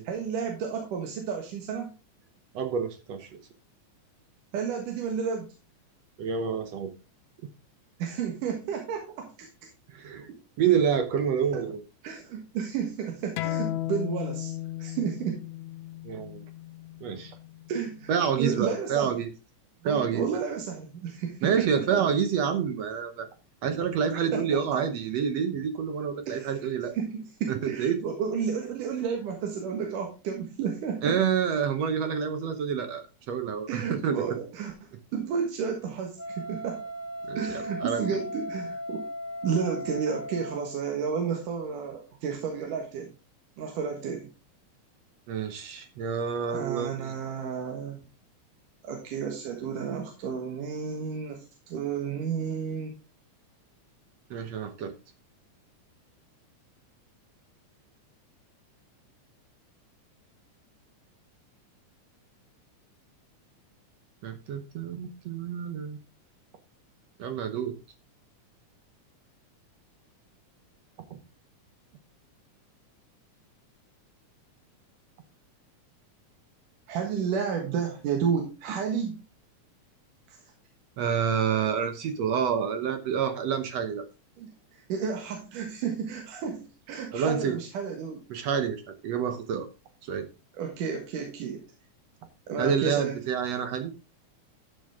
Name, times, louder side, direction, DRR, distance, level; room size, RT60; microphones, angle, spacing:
voice 1, 0.0-1.9 4.5-5.5 8.0-9.5 10.3-10.4 11.5-11.6 12.0-14.5 14.8-15.5 17.7-18.1 18.4-19.2 19.8-22.0 24.3-24.6 26.3-26.6 26.9-31.2 33.7-36.8 37.4-39.1 39.4-43.1 43.6-44.3 46.5-48.0 48.8-52.9 76.9-79.2 80.3-80.4 84.4-88.2 90.5-91.6 92.5-93.2, right 6 dB, 90° right, 2 dB, 3.1 m, -32 dB
voice 2, 2.5-3.3 6.2-6.9 9.9-10.3 10.6-11.8 16.1-16.4 17.0-17.4 18.1-19.3 19.8-20.2 21.4-23.3 23.6-26.9 27.5-28.1 31.0-34.2 37.2-38.0 45.3-47.1 54.3-54.9 64.2-66.0 67.2-67.7 71.1-71.2 81.0-84.1 87.1-87.5 88.3-89.7 90.0-90.3 92.6-93.9, right 7 dB, 65° right, 9 dB, 1.9 m, -28 dB
sound 1, 13.4-18.5, left 15 dB, 75° left, 1.9 m, -35 dB
Wind instrument woodwind instrument, 36.2-40.9, equal, 10° left, 0.9 m, -37 dB
12.0 x 7.3 x 3.5 m, 0.29 s
omnidirectional pair, 3.6 m